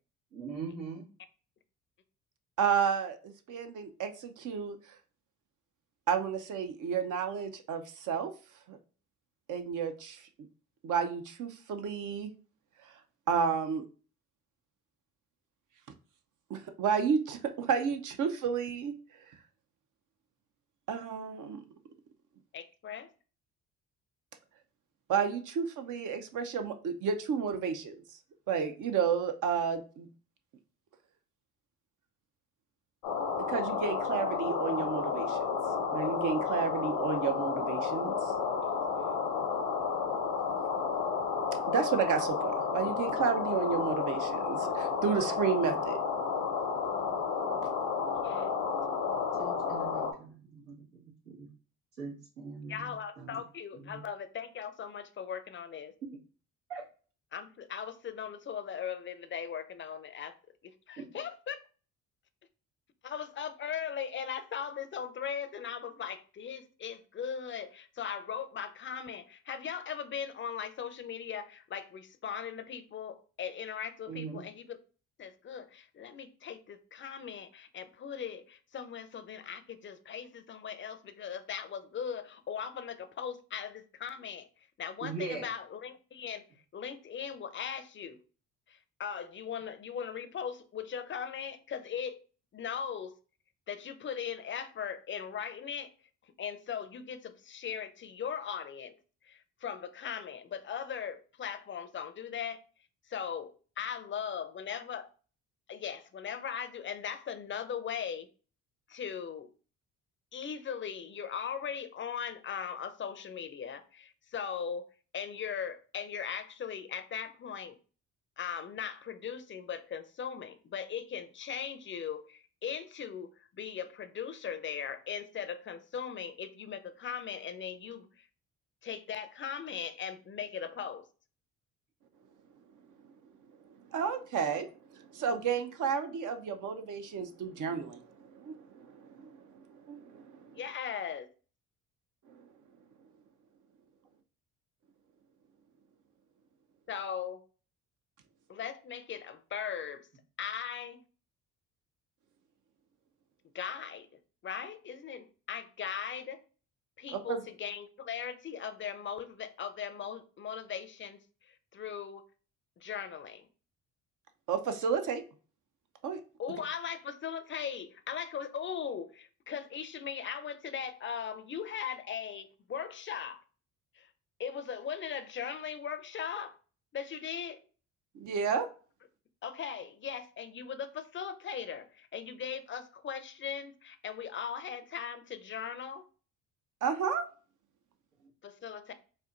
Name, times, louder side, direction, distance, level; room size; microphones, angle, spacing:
voice 1, 0.3-1.1 49.4-51.5 52.0-53.4 53.7-54.0 56.7-56.8 61.0-61.1 74.1-74.4 85.0-85.5, right 5 dB, 85° right, 1.6 m, -41 dB
voice 2, 2.6-5.0 6.1-8.8 9.5-10.5 10.8-12.3 12.7-13.9 16.5-19.5 20.9-21.6 24.5-24.6 25.1-30.1 33.4-38.4 41.5-46.0 47.6-47.7 132.1-140.6 142.2-143.2 157.1-157.4 164.5-165.2 166.0-166.2 166.5-166.6 178.1-178.7 186.8-187.3, right 6 dB, 50° right, 0.7 m, -32 dB
voice 3, 22.5-23.1 38.6-39.2 48.2-48.5 52.7-55.9 57.3-60.3 60.6-61.6 63.0-74.8 75.2-84.5 84.8-86.5 86.7-88.2 88.7-92.2 92.5-93.2 93.7-95.9 96.4-99.0 99.2-102.6 103.1-105.1 105.7-108.3 108.9-109.5 110.3-117.8 118.4-128.3 128.8-131.0 140.6-141.3 146.9-147.4 148.5-150.1 150.4-151.0 153.5-154.1 154.4-156.4 157.0-157.3 157.6-161.2 161.5-162.2 162.8-163.5 166.4-173.4 174.0-174.1 174.4-176.6 176.9-177.6 179.4-186.0 188.4-188.9, left 7 dB, 30° left, 0.5 m, -39 dB
sound 1, 33.0-50.1, left 6 dB, 80° left, 0.8 m, -31 dB
4.2 x 2.5 x 2.4 m
hypercardioid pair, 55°, 38 cm